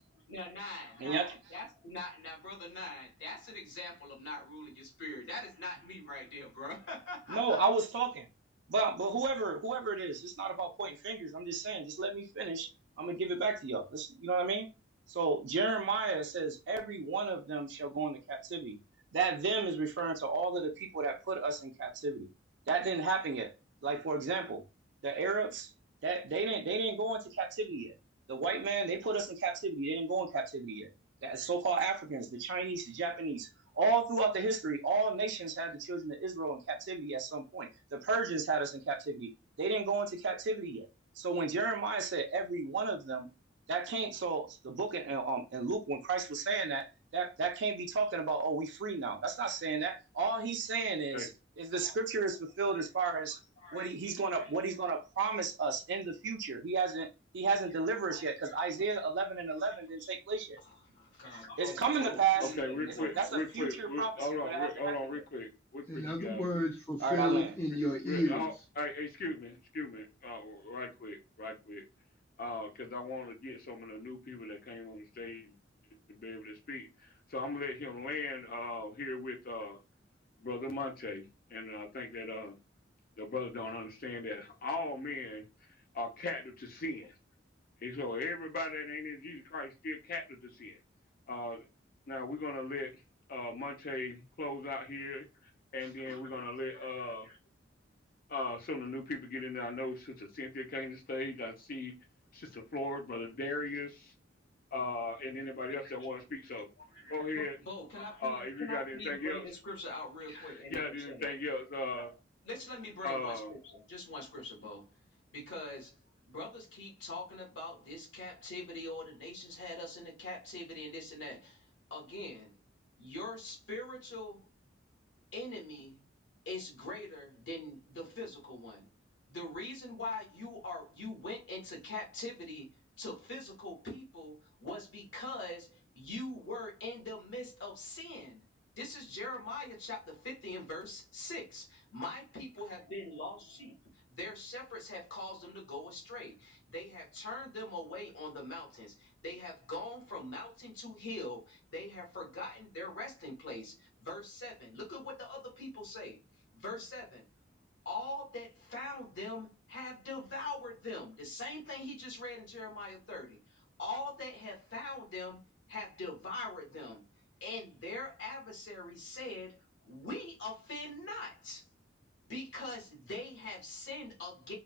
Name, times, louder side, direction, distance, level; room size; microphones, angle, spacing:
voice 1, 0.3-7.6 51.7-52.0 52.7-52.8 53.3-53.9 54.3-54.5 58.1-58.7 59.2-59.3 60.0-60.1 60.9-63.3 64.3-64.5 95.8-97.4 106.5-106.6 106.9-111.4 112.0-112.1 112.4-114.9 115.3-116.0 116.3-121.6 121.9-122.5 123.0-124.4 125.3-126.0 126.4-128.9 129.3-138.4 138.8-143.7 144.1-156.2 156.5-157.2 157.8-163.4 163.8-165.4 165.7-167.0 167.4-169.6 169.8-171.6 172.3-174.5, left 2 dB, 75° left, 1.6 m, -43 dB
voice 2, 1.0-1.3 7.3-8.3 8.7-12.7 13.0-14.7 15.1-18.8 19.1-22.3 22.7-23.5 23.8-24.6 25.0-25.7 26.0-27.9 28.3-30.9 31.2-33.5 33.8-39.3 39.6-40.9 41.2-43.3 43.7-46.9 47.1-51.3 51.6-53.4 53.7-57.1 57.3-60.6 61.6-62.5 63.2-64.1 64.4-64.9 67.0-67.5, right 4 dB, 70° right, 0.5 m, -33 dB
voice 3, 62.4-66.5 68.1-71.8 72.4-75.5 76.1-79.8 80.4-82.6 83.2-85.4 85.9-87.1 87.8-90.8 91.3-91.7 92.1-93.0 93.3-95.3 95.7-97.3 98.3-101.9 102.3-104.1 104.7-106.7 107.1-107.6 108.2-109.5 110.5-112.1 113.0-113.5, left 2 dB, 50° left, 0.6 m, -39 dB
voice 4, 65.9-68.4, left 1 dB, 10° left, 0.4 m, -33 dB
3.8 x 2.2 x 2.2 m
head